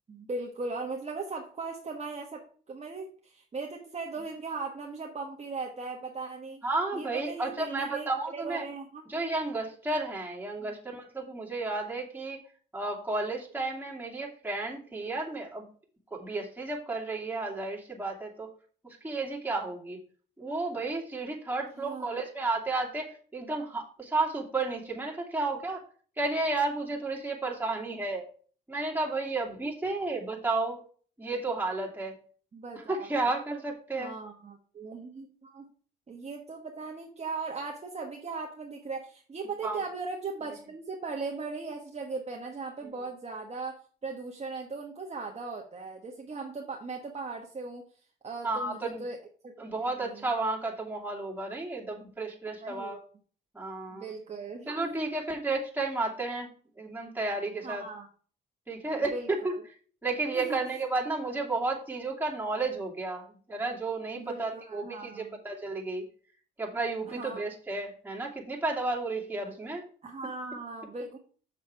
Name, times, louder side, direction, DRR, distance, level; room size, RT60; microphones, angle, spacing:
voice 1, 0.1-6.6 6.9-9.0 10.6-10.7 21.8-22.2 32.5-33.1 34.0-35.6 36.1-47.8 48.2-49.5 50.0-50.3 52.6-53.0 53.9-55.0 57.6-58.1 59.1-59.6 60.3-60.6 64.1-65.4 67.1-67.4 70.0-71.2, right 4 dB, 35° right, 0 dB, 1.4 m, -38 dB
voice 2, 6.6-8.6 9.1-12.4 12.7-15.7 16.1-18.5 18.8-20.0 20.4-25.8 26.2-28.2 28.7-30.8 31.2-32.1 32.9-34.1 39.6-39.8 48.4-49.0 49.6-53.0 53.5-54.1 54.7-57.8 58.7-59.5 60.0-66.0 66.6-69.8, right 3 dB, 10° right, -2 dB, 2.7 m, -32 dB
6.7 x 6.6 x 4.6 m, 0.43 s
cardioid pair, 90°, 20 cm